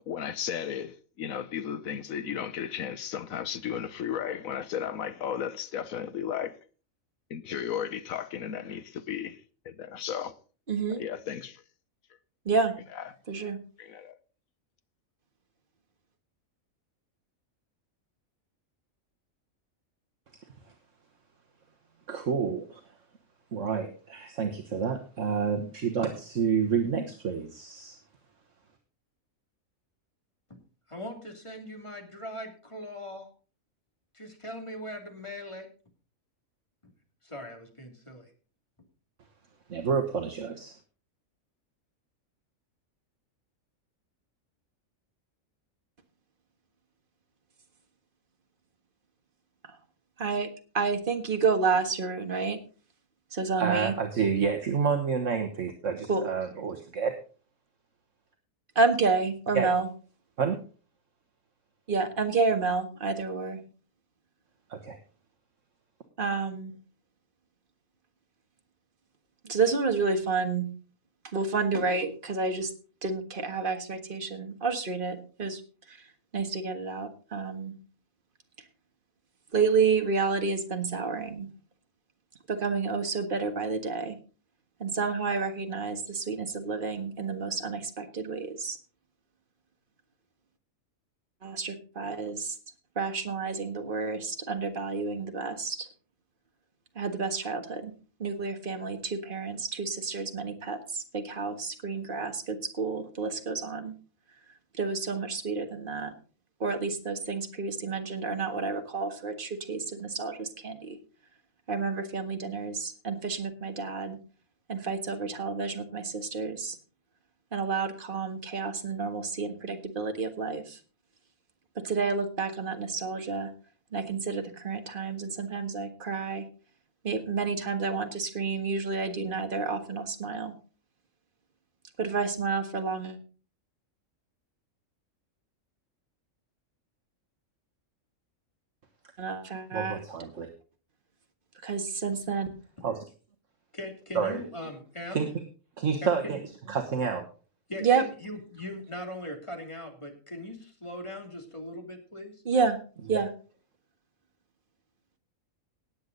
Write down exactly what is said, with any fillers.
when I said it, you know, these are the things that you don't get a chance sometimes to do in a free write. When I said, I'm like, oh, that's definitely like interiority talking, and that needs to be in there. So mm-hmm. uh, yeah, thanks for, for yeah, that, for sure. Bring that up. Cool. Right. Thank you for that. Um, if you'd like to read next, please. I want to send you my dried claw. Just tell me where to mail it. Sorry, I was being silly. Never apologize. I I think you go last, Jeroen, right? So it's on uh, me. I do, yeah. If you remind me your name, please. I just cool. uh, always forget. M K or yeah. Mel. Pardon? Yeah, M K or Mel, either or. Okay. Um. So this one was really fun. Well, fun to write because I just didn't have expectation. I'll just read it. It was nice to get it out. Um, lately, reality has been souring, becoming oh so bitter by the day, and somehow I recognize the sweetness of living in the most unexpected ways. Catastrophized, rationalizing the worst, undervaluing the best. I had the best childhood. Nuclear family, two parents, two sisters, many pets, big house, green grass, good school, the list goes on. But it was so much sweeter than that. Or at least those things previously mentioned are not what I recall for a true taste of nostalgia's candy. I remember family dinners, and fishing with my dad, and fights over television with my sisters, and a loud, calm chaos in the normalcy and predictability of life. But today I look back on that nostalgia, and I consider the current times, and sometimes I cry. Many times I want to scream. Usually I do neither. Often I'll smile. But if I smile for long, enough, one more time, please. Because since then, oh. can can Sorry. you um Em, can, you, can you start can, can, cutting out? Yeah, yep. you you not only are cutting out, but can you slow down just a little bit, please? Yeah, yeah.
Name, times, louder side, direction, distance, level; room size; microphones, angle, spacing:
voice 1, 0.0-6.6 7.3-10.3 10.9-11.6 12.9-13.1 13.8-14.2, left 9 dB, 85° left, 1.3 m, -34 dB
voice 2, 10.7-11.0 12.5-12.7 13.3-13.6 50.2-50.5 50.7-52.6 53.3-53.9 56.1-56.2 58.8-59.9 61.9-63.6 66.2-66.7 69.4-70.7 71.3-72.7 73.0-75.6 75.9-76.0 76.3-77.7 79.5-81.5 82.5-84.2 84.8-88.8 91.4-92.5 93.0-95.9 97.0-97.9 98.2-103.9 104.8-106.1 106.6-111.0 111.7-114.2 114.7-116.8 117.5-120.8 121.8-123.5 123.9-126.4 127.0-130.5 132.0-133.2 139.2-140.0 141.6-142.5 147.8-148.0 152.5-152.8 153.1-153.3, right 4 dB, 40° right, 1.7 m, -30 dB
voice 3, 22.1-22.8 23.5-28.0 39.7-40.8 53.6-57.1 59.5-59.7 60.4-60.6 64.7-65.0 139.7-140.5 142.8-143.0 144.2-144.4 145.1-145.3 145.8-146.4 146.7-147.3 153.1-153.2, right 6 dB, 65° right, 1.6 m, -29 dB
voice 4, 30.9-33.3 34.1-35.7 36.8-36.9 37.2-38.3 142.8-142.9 143.7-145.2 146.0-146.4 147.7-152.4, left 1 dB, 20° left, 2.7 m, -40 dB
18.5 x 8.2 x 3.9 m
omnidirectional pair, 1.4 m